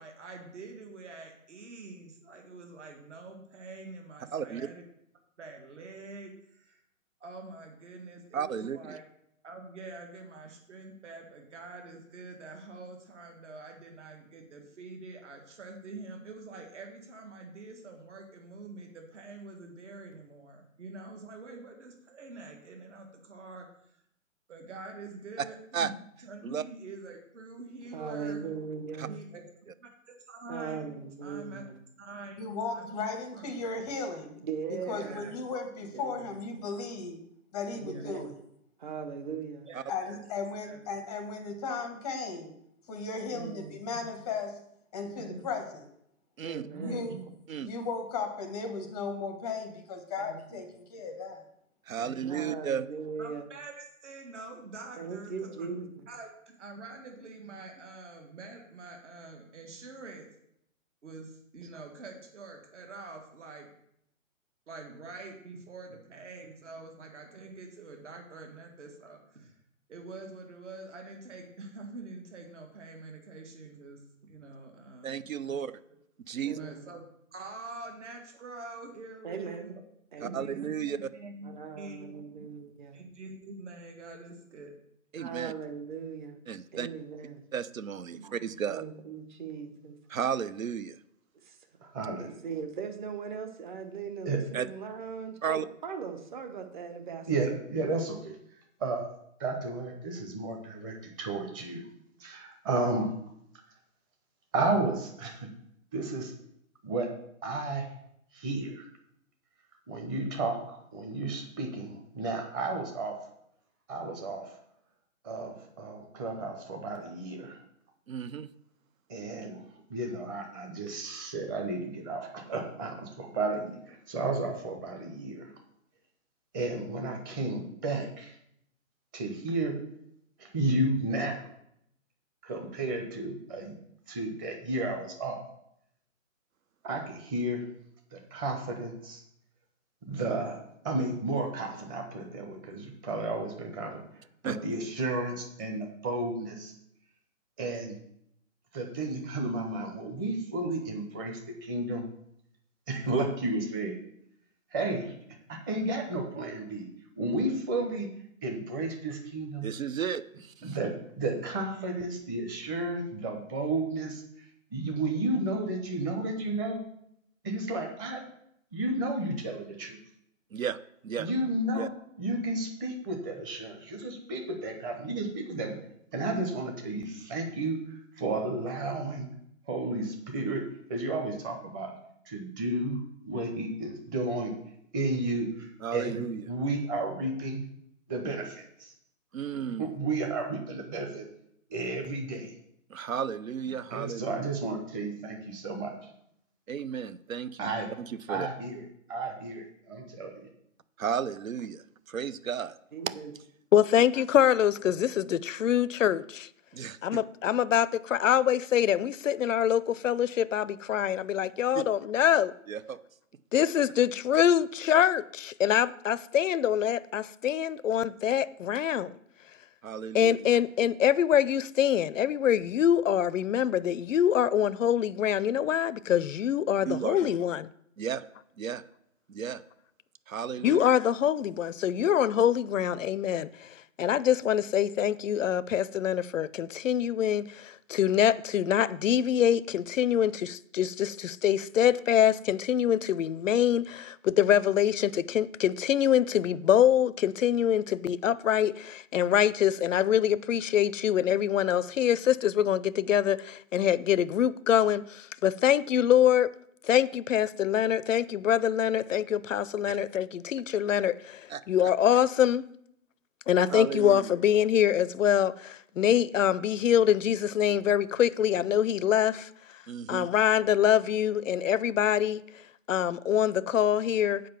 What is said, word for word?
Like, I did it with at ease. Like, it was like no pain in my Hallelujah. sciatic back leg. Oh my goodness. It Hallelujah. was like, I'm getting, I get my strength back, but God is good. That whole time, though, I did not get defeated. I trusted him. It was like every time I did some work and movement, the pain wasn't there anymore. You know, I was like, wait, where this pain at? Getting it out the car. But God is good. He is a true healer. He, time, time after time. You walked right into your healing. Yeah. Because when you went before him, you believed that he would do it. Hallelujah. And, and when and, and when the time came for your healing to be manifest into the present, mm-hmm. you mm-hmm. you woke up and there was no more pain because God was taking care of that. Hallelujah. No medicine, no doctors. Ironically, my um my um insurance was, you know, cut short, cut off, like like right before the pain. So it's like I couldn't get to a doctor or nothing. So it was what it was. I didn't take I really didn't take no pain medication because, you know. Um, Thank you, Lord Jesus. So all natural healing. Amen. Hallelujah. In Jesus' name, God is good. Amen. Hallelujah. And thank you for your testimony. Praise God. Thank you, Jesus. Hallelujah. Let's see if there's no one else uh, in the listening lounge. Carlos. Oh, Carlos, sorry about that, Ambassador. Yeah, yeah, that's okay. Uh, Doctor Leonard, this is more directed towards you. Um, I was, this is what I hear when you talk, when you're speaking. Now, I was off, I was off of um, Clubhouse for about a year. Mm-hmm. And, you know, I, I just said I need to get off Clubhouse for about a year. So I was off for about a year. And when I came back to hear you now compared to uh, to that year I was off, I could hear the confidence, the, I mean, more confident, I'll put it that way, because you've probably always been confident, but the assurance and the boldness. And the thing that comes to my mind, when we fully embrace the kingdom, like you were saying, hey, I ain't got no plan B. When we fully embrace this kingdom, this is it. The the confidence, the assurance, the boldness. You, when you know that you know that you know, it's like I, you know you're telling the truth. Yeah, yeah. You know yeah. you can speak with that assurance. You can speak with that confidence. You can speak with that. And I just want to tell you, thank you for allowing Holy Spirit, as you always talk about, to do what He is doing in you. Hallelujah. And we are reaping the benefits. Mm. We are reaping the benefits every day. Hallelujah. Hallelujah. And so I just want to tell you, thank you so much. Amen. Thank you. I, thank you for I that. I hear it. I hear it. I'm telling you. Hallelujah. Praise God. Well, thank you, Carlos, because this is the true church. I'm a, I'm about to cry. I always say that. When we sitting in our local fellowship, I'll be crying. I'll be like, y'all don't know. Yeah. This is the true church. And I, I stand on that. I stand on that ground. Hallelujah. And, and, and everywhere you stand, everywhere you are, remember that you are on holy ground. You know why? Because you are the you Holy are. One. Yeah, yeah, yeah. Hallelujah. You are the Holy One. So you're on holy ground. Amen. And I just want to say thank you, uh, Pastor Leonard, for continuing to net to not deviate, continuing to just, just to stay steadfast, continuing to remain with the revelation, to con- continuing to be bold, continuing to be upright and righteous. And I really appreciate you and everyone else here. Sisters, we're going to get together and have, get a group going. But thank you, Lord. Thank you, Pastor Leonard. Thank you, Brother Leonard. Thank you, Apostle Leonard. Thank you, Teacher Leonard. You are awesome. And I thank Hallelujah. You all for being here as well. Nate, um, be healed in Jesus' name very quickly. I know he left. Mm-hmm. Uh, Rhonda, love you. And everybody um, on the call here.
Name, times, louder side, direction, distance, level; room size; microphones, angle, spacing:
voice 1, 0.0-4.8 5.4-6.8 7.2-9.0 9.4-23.7 24.5-25.9 26.2-28.5 29.1-29.5 29.8-30.9 31.2-31.6 32.0-33.0 33.3-33.5 34.9-35.3 37.8-38.0 39.7-40.2 40.6-40.8 43.4-43.5 43.9-44.1 45.1-45.4 46.7-47.2 50.2-50.6 52.0-52.6 53.2-55.7 56.1-56.3 56.6-60.3 61.0-63.7 64.7-69.5 69.9-75.6 76.5-77.0 77.3-79.7 80.1-82.5 82.9-84.7, right 3 dB, 60° right, 1.8 m, -45 dB
voice 2, 4.3-4.7 8.3-9.0 25.7-25.9 26.4-26.6 29.0-29.1 39.7-39.8 46.4-46.6 47.5-47.7 51.9-52.9 75.0-75.7 76.3-76.6 80.2-81.0 85.1-85.5 86.5-86.9 87.5-88.8 90.1-91.0 94.5-94.7 95.4-95.7 118.1-118.5 144.4-144.6 159.6-160.8 170.5-170.8 171.0-171.3 171.7-171.9 185.8-186.4 189.3-189.9 192.9-194.4 196.7-197.7 198.0-198.5 201.0-202.8 206.7-207.0 211.7-211.8 212.7-213.0 219.8-220.5 226.8-227.3 228.0-228.2 228.6-228.8 229.3-229.6 230.3-230.8 259.9-260.0 261.5-261.9 263.7-264.4 269.9-270.3, right 8 dB, 75° right, 0.7 m, -34 dB
voice 3, 27.9-29.1 30.5-31.7 34.4-35.3 35.9-36.4 37.7-38.4 38.8-39.7 43.3-43.8 46.4-47.2 52.2-53.5 55.0-56.1 66.4-66.5 76.4-76.9 79.2-79.8 80.1-80.7 81.4-83.0 85.2-86.4 86.7-87.4 88.1-90.0 91.4-91.6 92.1-97.6 202.9-203.3, right 6 dB, 35° right, 1.1 m, -39 dB
voice 4, 32.4-34.3 34.9-37.2 37.5-38.3 39.9-42.5 42.9-44.6 44.9-45.8 46.8-47.1 47.6-50.6 50.9-51.4, left 4 dB, 10° left, 0.6 m, -36 dB
voice 5, 91.8-92.4 94.2-94.4 97.3-98.3 98.8-99.0 99.4-101.8 102.2-103.1 104.5-105.5 105.9-106.3 106.8-107.1 107.4-107.9 108.3-108.9 109.9-113.2 113.9-114.5 115.2-117.6 119.1-119.6 119.9-125.5 126.5-128.3 129.1-129.8 130.4-131.4 132.4-133.7 134.1-135.4 136.8-137.6 138.1-139.2 140.0-140.6 140.8-144.0 144.4-146.7 147.6-147.9 148.7-152.0 152.9-154.0 154.7-155.1 155.5-156.9 157.2-158.1 158.4-159.7 160.6-164.2 164.7-166.8 167.4-168.2 168.7-170.0 171.2-171.9 172.2-175.7 176.1-179.3 179.7-180.6 180.9-181.9 182.3-184.5 184.9-187.6 188.1-188.9 189.8-191.3 191.7-192.5 193.9-195.9 197.6-197.9 198.3-198.8 199.1-200.5, right 2 dB, 15° right, 0.9 m, -32 dB
voice 6, 203.7-206.5 207.0-212.5 213.5-219.1 220.1-227.7 230.6-233.7 234.0-256.5 256.8-262.6 263.5-269.5 270.1-272.4 272.9-274.4, left 10 dB, 65° left, 0.5 m, -25 dB
7.6 x 5.3 x 7.1 m
figure-of-eight pair, 145°, 41 cm